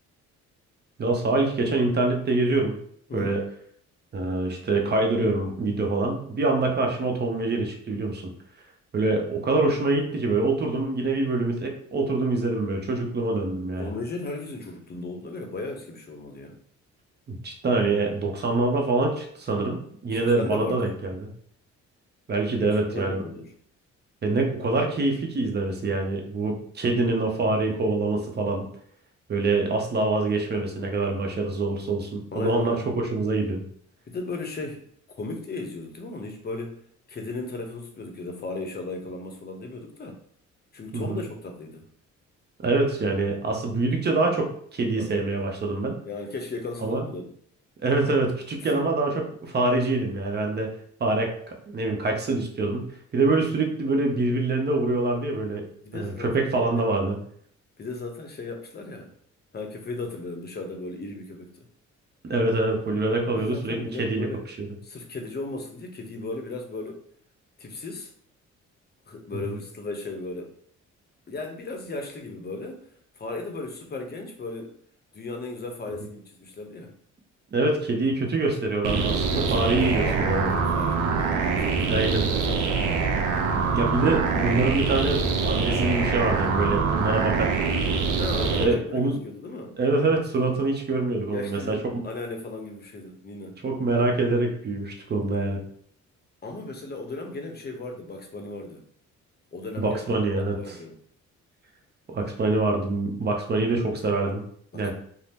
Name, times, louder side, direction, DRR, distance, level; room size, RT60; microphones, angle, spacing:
voice 1, 1.0-2.7 3.1-3.4 4.1-8.2 8.9-13.9 17.3-21.3 22.3-23.2 24.2-28.7 29.3-33.6 40.9-41.2 42.6-46.0 46.8-47.0 47.8-50.7 51.0-51.3 51.7-55.7 55.9-57.2 62.2-64.3 64.6-64.7 69.3-69.4 77.5-80.5 81.9-82.3 83.7-87.5 88.6-89.2 89.8-92.0 93.6-95.6 99.8-100.5 102.1-104.4 104.7-104.9, right 2 dB, 35° right, 2 dB, 0.7 m, -25 dB
voice 2, 13.8-16.5 20.1-20.9 22.8-23.5 32.3-33.0 34.1-34.8 35.2-36.8 37.1-40.2 40.7-41.9 44.8-45.1 46.0-47.3 48.6-48.9 55.8-56.5 57.8-59.1 59.5-61.7 63.3-64.4 64.8-67.0 67.6-68.1 69.1-70.5 71.3-72.9 73.2-74.7 75.1-76.9 79.3-82.9 88.2-89.8 91.3-93.6 96.4-98.8 99.5-101.0 104.7-104.9, left 3 dB, 35° left, 3 dB, 0.7 m, -36 dB
sound 1, 78.8-88.7, right 4 dB, 80° right, 0.5 m, -24 dB
2.7 x 2.0 x 3.4 m, 0.62 s
cardioid pair, 90°, 30 cm